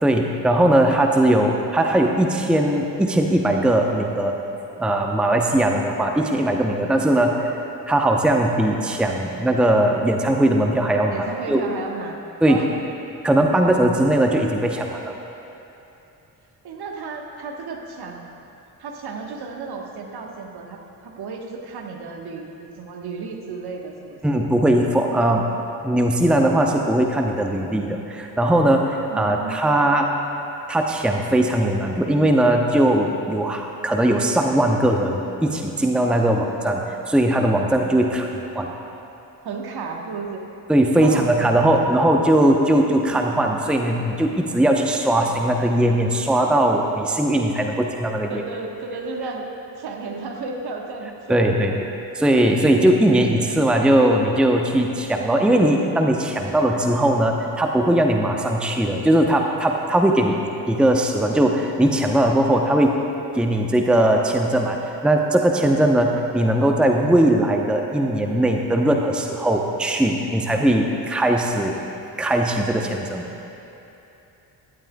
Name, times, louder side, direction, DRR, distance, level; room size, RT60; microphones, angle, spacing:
voice 1, 0.0-4.4 4.8-7.6 7.9-11.6 12.4-12.6 13.2-15.1 24.2-25.5 25.8-30.1 30.7-38.7 40.7-48.4 51.3-51.8 52.1-60.4 60.7-63.0 63.3-71.8 72.2-73.2, right 1 dB, ahead, 2 dB, 0.8 m, -19 dB
voice 2, 11.1-12.2 12.5-12.7 16.6-18.2 18.8-24.2 29.1-29.6 38.0-38.4 39.4-40.4 41.0-41.9 47.7-47.8 48.3-49.5 49.8-51.4, right 4 dB, 50° right, 2 dB, 1.4 m, -33 dB
16.0 x 12.5 x 2.3 m, 2.9 s
figure-of-eight pair, 40°, 50 cm